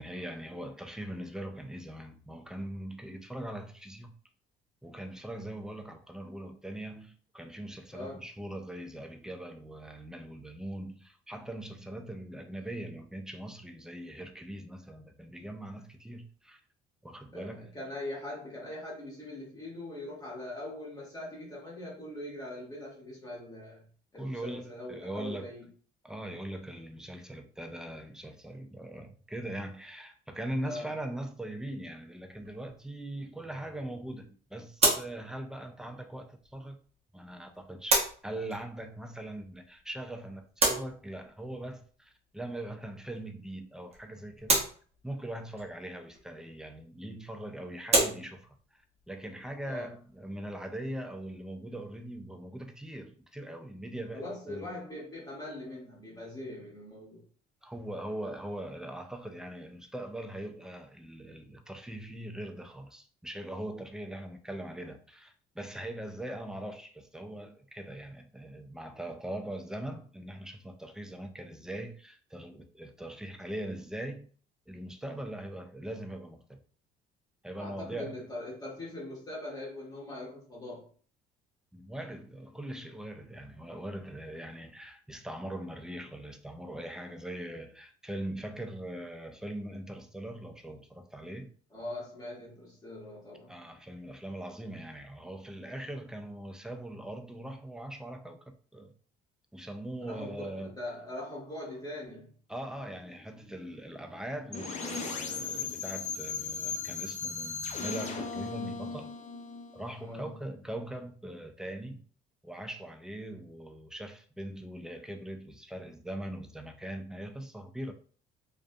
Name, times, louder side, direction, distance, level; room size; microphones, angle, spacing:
voice 1, 0.0-4.1 4.8-16.6 17.0-17.7 24.2-25.5 26.0-36.8 37.1-44.7 45.0-54.7 57.6-74.3 74.7-76.6 77.4-78.2 81.7-91.5 93.5-98.9 99.5-100.8 102.5-109.1 109.7-112.0 112.4-117.9, right 1 dB, 5° right, 0.3 m, -41 dB
voice 2, 7.9-8.2 17.3-23.8 24.1-25.7 30.6-30.9 49.6-49.9 54.1-57.2 77.6-80.9 91.7-93.6 100.0-102.3 110.0-110.4, left 1 dB, 20° left, 1.3 m, -41 dB
sound 1, 32.3-51.6, right 2 dB, 40° right, 0.8 m, -35 dB
sound 2, 104.5-110.3, left 5 dB, 45° left, 0.5 m, -37 dB
2.5 x 2.4 x 2.3 m
cardioid pair, 110°, 17 cm